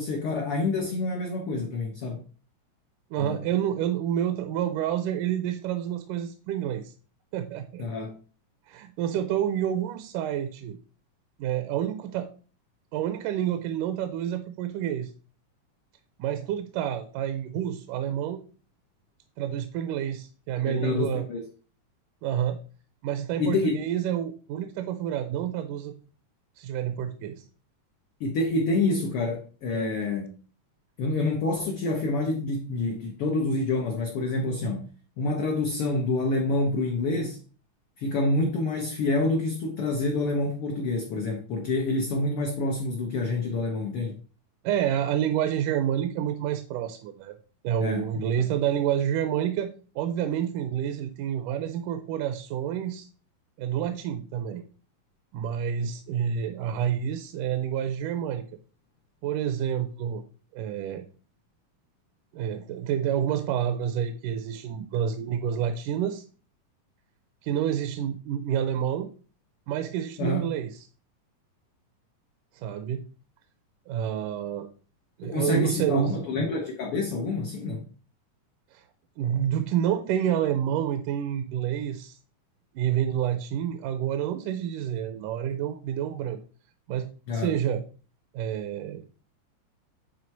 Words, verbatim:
você, cara, ainda assim não é a mesma coisa pra mim, sabe? Aham, eu, não- eu, o meu, tra- o meu browser, ele deixa traduzindo as coisas para inglês. Tá. Então, se eu estou em algum site, é, a única, ta- a única língua que ele não traduz é para o português. Mas tudo que tá, tá em russo, alemão, traduz para o inglês, que é a minha Ele traduz para língua. inglês. Aham. Mas se está em E, te- e, português, é o único que está configurado. Não traduza se estiver em português. e, te- e tem isso, cara. É, eu, eu não posso te afirmar de, de, de, de todos os idiomas, mas, por exemplo, assim, ó, uma tradução do alemão para o inglês fica muito mais fiel do que se tu trazer do alemão para o português, por exemplo, porque eles estão muito mais próximos do que a gente do alemão, entende? É, a, a linguagem germânica é muito mais próxima, né? É, o É, inglês está da linguagem germânica. Obviamente, o inglês ele tem várias incorporações é, do latim também, mas é, a raiz é a linguagem germânica. Por exemplo, é, tem, tem algumas palavras aí que existem nas línguas latinas, que não existem em alemão, mas que existem no aham. inglês, sabe? Ah, Tu eu consegue não sei, citar uma? Tu lembra de cabeça alguma, assim, não? do que não tem alemão e tem inglês e vem do latim, agora eu não sei te dizer, na hora me deu, me deu um branco. Mas que Ah, seja,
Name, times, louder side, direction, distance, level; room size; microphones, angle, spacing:
voice 1, 0.0-2.2 3.2-3.5 7.8-8.2 20.7-21.4 23.4-23.8 28.2-30.3 31.0-34.9 35.2-37.4 38.0-44.2 47.8-48.1 48.4-48.5 70.2-70.5 75.2-77.9 87.3-87.5, left 2 dB, 80° left, 1.2 m, -27 dB
voice 2, 3.1-6.9 7.3-7.9 8.7-10.8 11.4-12.3 12.9-15.1 16.2-18.4 19.4-21.3 22.2-22.6 23.0-25.9 26.6-27.4 44.6-47.4 47.6-53.1 53.6-54.6 55.3-58.4 59.2-60.2 60.5-61.0 62.3-66.2 67.4-69.1 69.7-70.8 72.5-73.0 73.9-74.7 75.2-76.2 78.7-78.8 79.2-82.2 82.8-86.4 86.9-87.8 88.3-89.0, right 10 dB, 80° right, 2.1 m, -28 dB
9.3 x 3.2 x 4.5 m
omnidirectional pair, 3.8 m